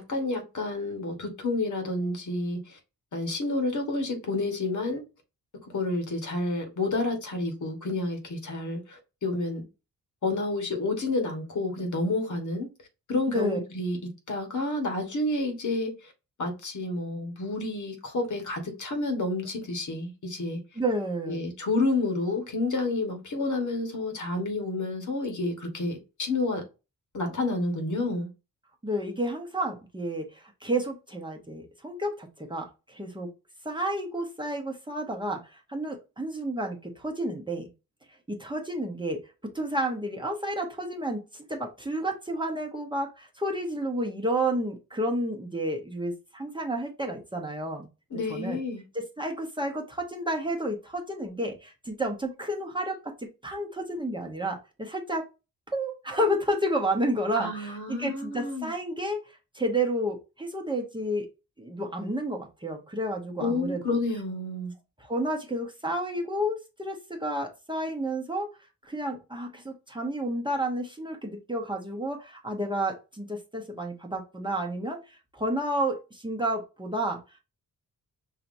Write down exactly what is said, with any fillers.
약간 약간 뭐 두통이라든지 약간 신호를 쪼금씩 보내지만 그거를 이제 잘 못 알아차리고 그냥 이렇게 잘 어떻게 보면 번아웃이 오지는 않고 그냥 넘어가는 그런 네. 경우들이 있다가 나중에 이제 마치 뭐 물이 컵에 가득 차면 넘치듯이 이제 네. 예 졸음으로 굉장히 막 피곤하면서 잠이 오면서 이게 그렇게 신호가 나타나는군요. 네. 이게 항상 이게 계속 제가 이제 성격 자체가 계속 쌓이고 쌓이고 쌓다가 한느 한순간 이렇게 터지는데 이 터지는 게 보통 사람들이 어 쌓이다 터지면 진짜 막 불같이 화내고 막 소리 지르고 이런 그런 이제 류의 상상을 할 때가 있잖아요. 근데 저는 네. 이제 쌓이고 쌓이고 터진다 해도 이 터지는 게 진짜 엄청 큰 화력같이 팡 터지는 게 아니라 그냥 살짝 퐁 하고 터지고 마는 거라 이게 진짜 아. 쌓인 게 제대로 해소되지도 않는 것 같아요. 그래 가지고 어 아무래도 그러네요. 번아웃이 계속 쌓이고 스트레스가 쌓이면서 그냥 '아 계속 잠이 온다.'라는 신호를 이렇게 느껴 가지고 '아 내가 진짜 스트레스 많이 받았구나.' 아니면 '번아웃인가 보다.'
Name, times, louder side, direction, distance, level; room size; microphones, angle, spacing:
voice 1, 0.0-2.8 3.1-5.0 5.7-9.6 10.2-12.7 13.1-14.0 14.3-16.1 16.4-20.6 21.3-26.6 27.1-28.3 48.1-48.8 57.4-58.7 63.4-64.7, left 2 dB, 55° left, 1.5 m, -29 dB
voice 2, 13.3-13.6 20.8-21.5 28.8-33.3 33.6-37.7 38.3-39.2 39.5-47.9 48.3-48.6 48.9-55.3 55.7-59.2 59.5-61.3 61.6-64.0 65.0-68.5 68.8-77.2, right 1 dB, 15° right, 0.9 m, -31 dB
5.7 x 2.8 x 2.6 m
wide cardioid pair, 100°, 35 cm